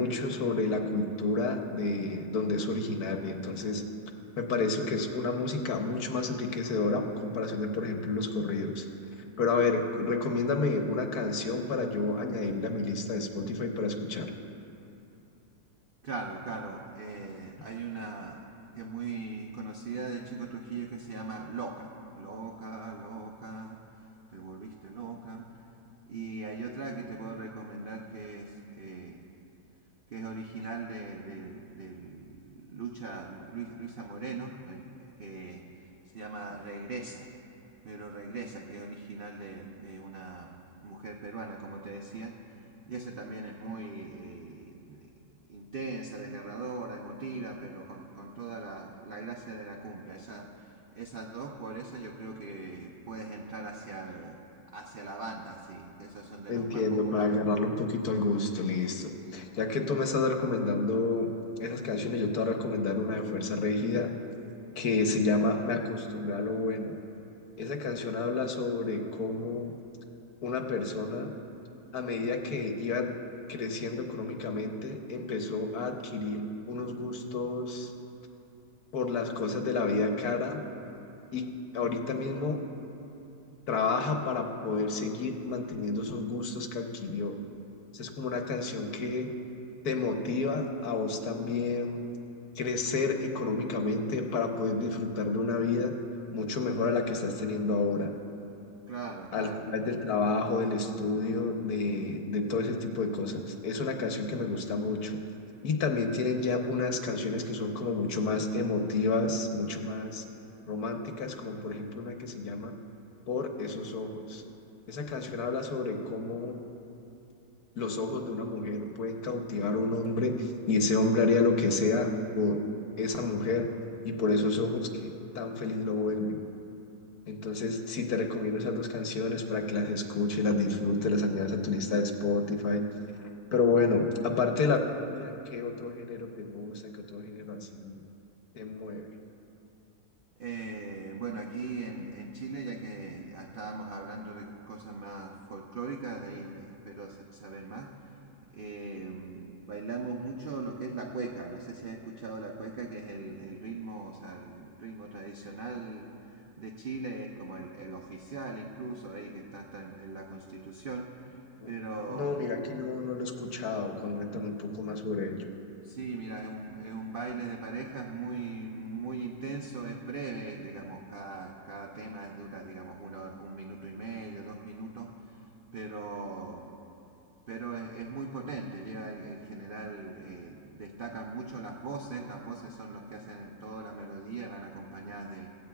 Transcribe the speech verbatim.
mucho sobre la cultura de donde es originaria. Entonces, me parece que es una música mucho más enriquecedora en comparación de, por ejemplo, los corridos. Pero a ver, recomiéndame una canción para yo añadirla a mi lista de Spotify para escuchar. Claro, claro. Eh, hay una que es muy conocida de Chico Trujillo que se llama Loca. Loca, loca, te volviste loca. Y hay otra que te puedo recomendar que es, eh, que es original de, de, de Lucha, Luisa Moreno, que se llama Regresa, pero Regresa, que es original de, de una mujer peruana, como te decía, y esa también es muy eh, intensa, desgarradora, emotiva, pero con, con toda la, la gracia de la cumbia. Esa, esas dos, por eso yo creo que puedes entrar hacia, hacia la banda, sí. Esos son de Entiendo, para agarrarle un poquito al gusto, listo. Ya que tú me estás recomendando esas canciones, yo te voy a recomendar una de Fuerza Régida que se llama Me acostumbré a lo bueno. Esa canción habla sobre cómo una persona, a medida que iba creciendo económicamente, empezó a adquirir unos gustos por las cosas de la vida cara y ahorita mismo trabaja para poder seguir manteniendo esos gustos que adquirió. Esa es como una canción que te motiva a vos también crecer económicamente para poder disfrutar de una vida mucho mejor a la que estás teniendo ahora. Claro, A claro. través del trabajo, del estudio, de, de todo ese tipo de cosas. Es una canción que me gusta mucho. Y también tienen ya unas canciones que son como mucho más emotivas, mucho más románticas, como por ejemplo una que se llama Por esos ojos. Esa canción habla sobre cómo los ojos de una mujer pueden cautivar a un hombre y ese hombre haría lo que sea por esa mujer y por esos ojos que tan feliz lo vuelven. Entonces, sí te recomiendo esas dos canciones para que las escuches, las disfrutes, las añadas a tu lista de Spotify. Pero bueno, aparte de la cumbia, ¿qué otro género te gusta? ¿Qué otro género así te mueve? Eh, bueno, aquí en, en Chile, ya que estábamos hablando de cosas más folclóricas, de ahí espero saber más, eh, bailamos mucho lo que es la cueca. No sé si has escuchado la cueca, que es el, el ritmo, o sea, el ritmo tradicional de Chile, es como el, el oficial incluso, ahí que está hasta en, en la Constitución, No, pero mira que no, no lo he escuchado. Coméntame un poco más sobre ello. sí, mira, es un, es un baile de parejas muy, muy intenso, es breve, digamos, cada, cada tema dura, digamos, una- un minuto y medio, dos minutos, pero, pero es, es muy potente, llega en, en general, eh, destacan mucho las voces, las voces son los que hacen toda la melodía, van acompañadas de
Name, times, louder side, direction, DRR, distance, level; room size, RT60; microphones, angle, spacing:
voice 1, 0.0-3.8 4.4-8.9 9.4-14.3 56.5-61.3 61.6-64.1 64.8-66.9 67.6-69.7 70.4-71.3 71.9-73.1 73.5-77.9 78.9-80.6 81.3-82.6 83.7-87.4 87.9-89.3 89.8-92.0 92.6-95.9 96.3-98.1 99.3-105.2 105.6-110.2 110.7-112.7 113.3-114.4 114.9-116.6 117.8-122.6 123.0-123.7 124.0-126.4 127.3-132.8 133.5-138.0 138.5-139.1 161.6-161.7 162.1-165.5, left 3 dB, 75° left, 4 dB, 1.4 m, -30 dB
voice 2, 16.0-18.4 18.7-25.5 26.0-29.2 30.1-34.8 35.2-37.3 37.8-45.1 45.5-54.4 54.7-57.4 98.9-99.7 140.4-147.9 148.5-161.4 161.7-162.3 165.8-175.5 175.7-176.7 177.5-185.6, right 3 dB, 50° right, 1 dB, 0.7 m, -40 dB
17.0 x 16.0 x 2.3 m, 2.9 s
omnidirectional pair, 1.7 m